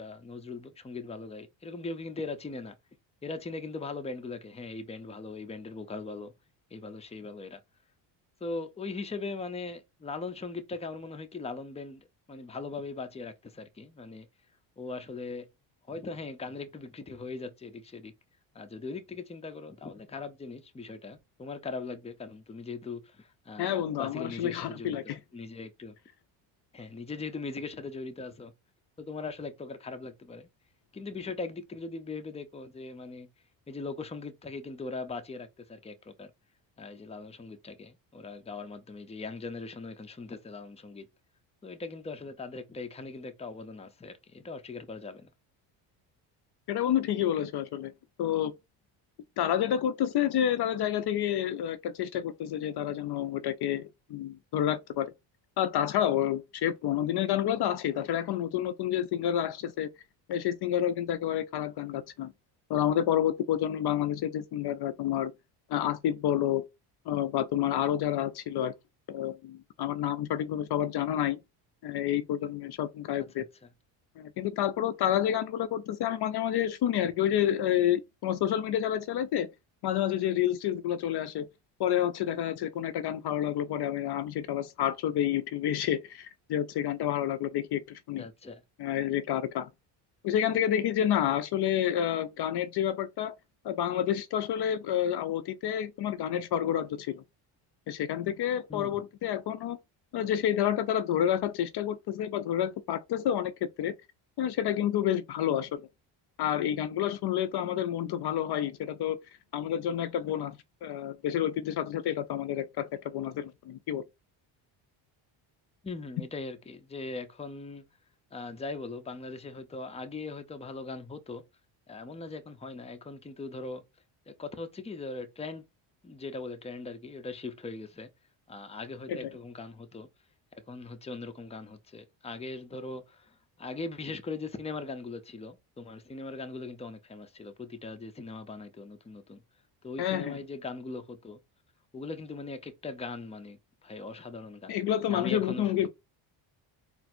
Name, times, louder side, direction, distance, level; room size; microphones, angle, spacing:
voice 1, 0.0-2.7 3.2-6.3 6.7-7.6 8.4-14.3 14.8-15.5 15.9-18.1 18.5-25.9 26.7-28.5 29.0-30.5 30.9-33.3 33.7-36.3 36.8-41.1 41.6-45.3 73.2-73.7 88.2-88.6 98.7-99.0 115.8-117.8 118.3-121.4 121.9-123.8 124.3-125.6 126.0-128.1 128.5-130.1 130.7-139.4 139.8-141.4 141.9-144.8 145.1-145.9, left 3 dB, 15° left, 0.7 m, -40 dB
voice 2, 23.6-25.2 46.7-47.9 48.2-48.5 49.4-55.1 55.6-59.9 60.3-62.3 62.7-65.3 65.7-66.7 67.1-68.7 69.1-71.4 71.8-73.4 74.2-79.5 79.8-81.5 81.8-88.2 88.8-89.7 90.2-93.3 93.6-97.2 97.9-99.8 100.1-103.5 103.8-103.9 104.4-105.8 106.4-109.2 109.5-114.0 129.1-129.3 140.0-140.4 144.7-145.9, left 10 dB, 55° left, 0.6 m, -29 dB
4.1 x 2.0 x 4.3 m
cardioid pair, 90°, 49 cm